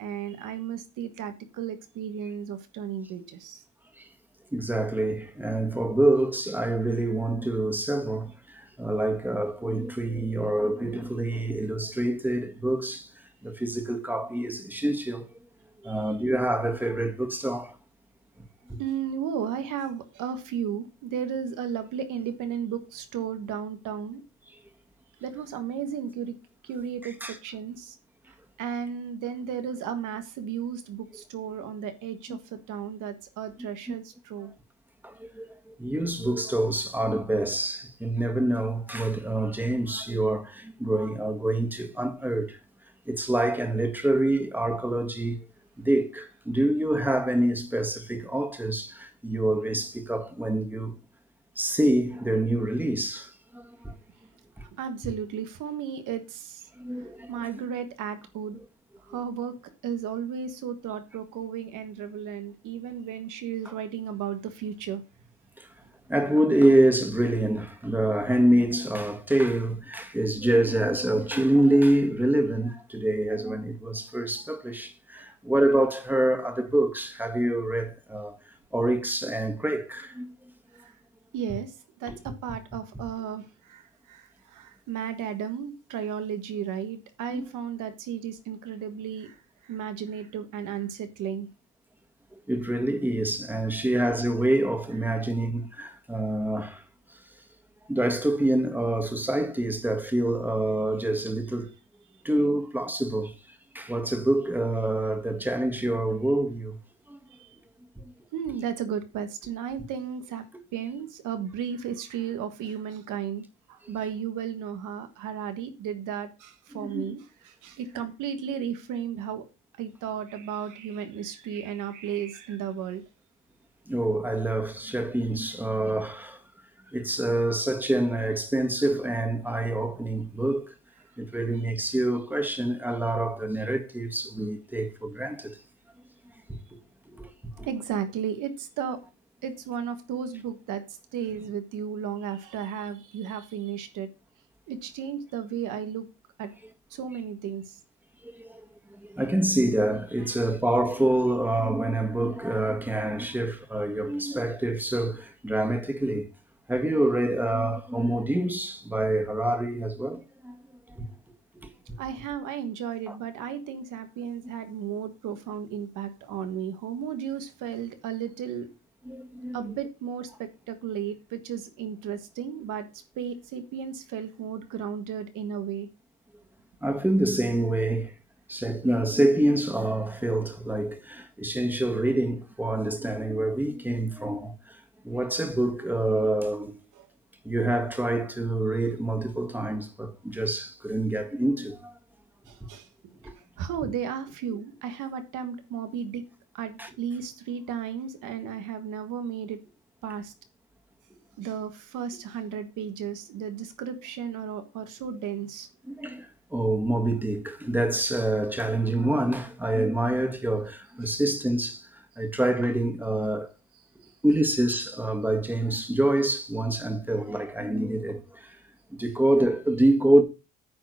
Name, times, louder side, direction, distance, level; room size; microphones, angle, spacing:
voice 1, 0.0-3.6 15.8-16.1 18.8-24.2 25.2-26.4 26.6-28.0 28.6-34.5 54.7-56.7 57.0-58.6 59.0-59.6 59.8-65.0 80.7-80.9 81.3-81.7 82.0-91.5 93.8-93.9 107.4-107.5 108.3-110.5 110.7-119.4 119.8-123.0 137.7-139.0 139.4-144.1 144.7-146.1 146.4-146.5 146.9-147.8 150.2-150.4 162.0-168.7 169.5-172.9 173.1-175.9 187.0-187.1 192.5-192.9 193.6-196.2 196.5-199.6 200.0-200.3 201.4-205.7 211.0-211.1 214.0-214.1, right 8 dB, 90° right, 1.5 m, -34 dB
voice 2, 4.5-13.1 13.4-15.3 15.8-17.7 18.7-18.8 27.2-27.4 35.0-42.6 43.0-45.4 45.8-50.9 51.5-53.9 54.6-54.7 56.8-57.3 65.6-65.7 66.1-80.3 87.3-87.4 92.3-96.8 97.9-101.7 102.2-103.3 103.7-106.8 107.1-107.2 108.0-108.1 116.7-117.1 123.9-126.4 126.9-130.7 131.2-135.6 136.5-136.6 137.2-137.3 137.6-137.7 148.2-148.6 148.9-156.3 156.7-160.5 160.9-161.0 161.6-161.7 163.1-163.2 169.1-169.6 176.8-178.1 178.5-186.8 187.4-191.9 193.2-193.3 196.8-196.9 205.9-213.5 214.2-218.6 218.9-220.2, right 1 dB, 5° right, 1.7 m, -26 dB
9.4 x 4.1 x 6.3 m
cardioid pair, 90°, 30 cm